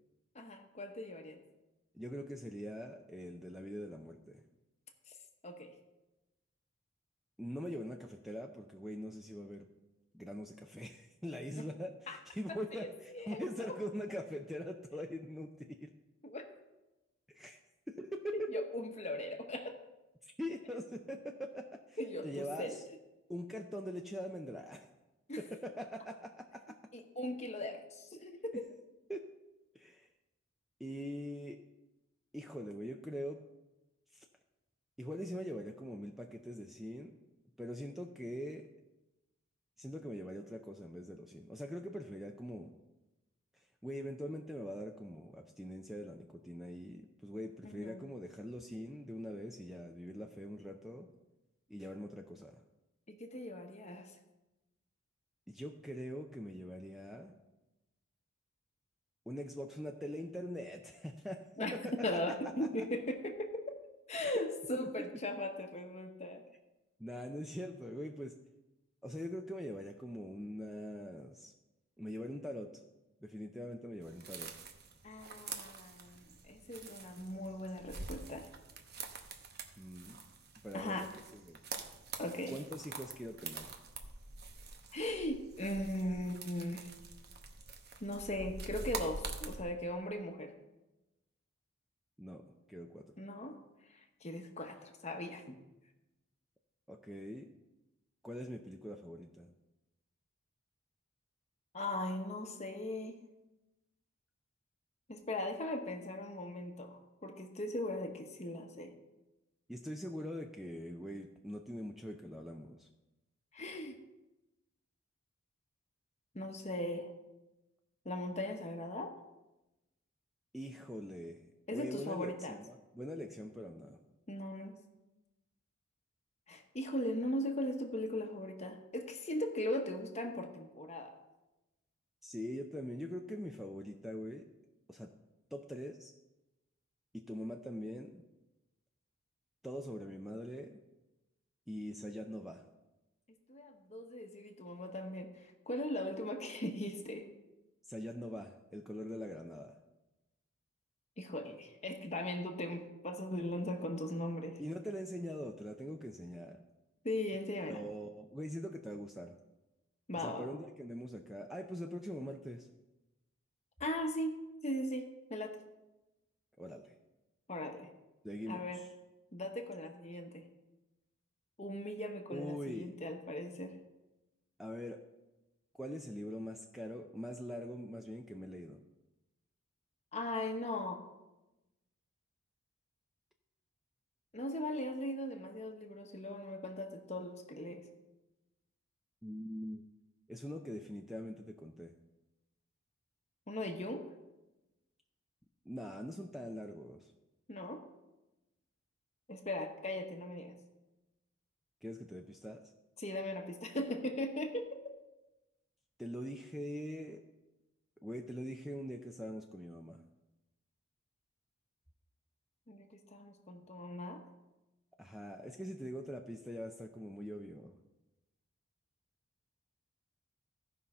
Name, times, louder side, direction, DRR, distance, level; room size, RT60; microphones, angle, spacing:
voice 1, 0.3-1.4 5.1-5.2 5.4-5.7 11.6-11.7 12.1-12.2 12.5-13.8 14.9-15.1 16.2-16.4 18.3-19.8 22.0-22.8 25.3-25.4 26.9-28.7 47.6-48.0 53.1-54.1 61.6-61.7 62.0-63.6 64.1-66.4 75.0-78.5 80.7-81.1 82.2-82.6 84.9-86.9 88.0-90.5 93.2-93.6 93.9-95.6 101.7-103.2 105.1-108.9 113.5-113.9 116.3-117.1 118.0-119.2 121.7-122.6 124.3-124.8 126.5-131.1 143.5-147.3 151.2-154.6 157.0-157.8 160.1-160.5 163.8-164.4 164.6-165.6 167.5-167.9 168.5-168.8 169.3-170.4 171.6-173.8 180.1-181.0 184.3-187.8 193.5-194.1 197.5-197.8 199.3-200.6 203.0-204.9 212.7-214.2, left 1 dB, 35° left, 5 dB, 0.9 m, -39 dB
voice 2, 1.9-4.4 7.4-9.7 10.1-15.9 17.3-17.6 17.9-18.7 20.2-22.8 23.3-24.9 25.4-26.8 28.5-28.6 29.1-29.3 29.7-30.1 30.8-31.6 32.3-33.4 34.1-34.3 35.0-37.1 37.6-38.7 39.8-42.7 43.8-51.1 51.7-52.5 55.5-57.3 59.3-61.4 61.7-62.3 62.6-62.7 64.1-64.4 64.8-65.1 67.0-68.3 69.0-71.5 72.0-72.7 73.2-74.5 79.8-80.2 80.6-81.1 81.3-81.6 82.5-83.7 92.2-92.4 92.7-93.0 96.9-97.5 98.2-99.5 109.7-112.9 120.5-121.4 121.7-124.0 132.2-134.5 134.9-135.1 135.5-136.1 137.1-138.2 139.6-140.8 141.7-142.6 147.8-149.8 154.6-156.6 157.7-159.3 160.1-162.7 166.6-166.9 168.2-168.9 172.3-173.0 174.6-175.0 175.7-178.8 189.2-189.8 190.3-191.9 195.7-197.1 201.8-202.6 206.0-207.2 208.0-210.0 215.0-217.7, equal, ahead, 2 dB, 0.4 m, -43 dB
sound 1, 74.0-89.6, right 4 dB, 50° right, 0.9 m, -46 dB
15.5 x 5.5 x 4.3 m, 1.0 s
head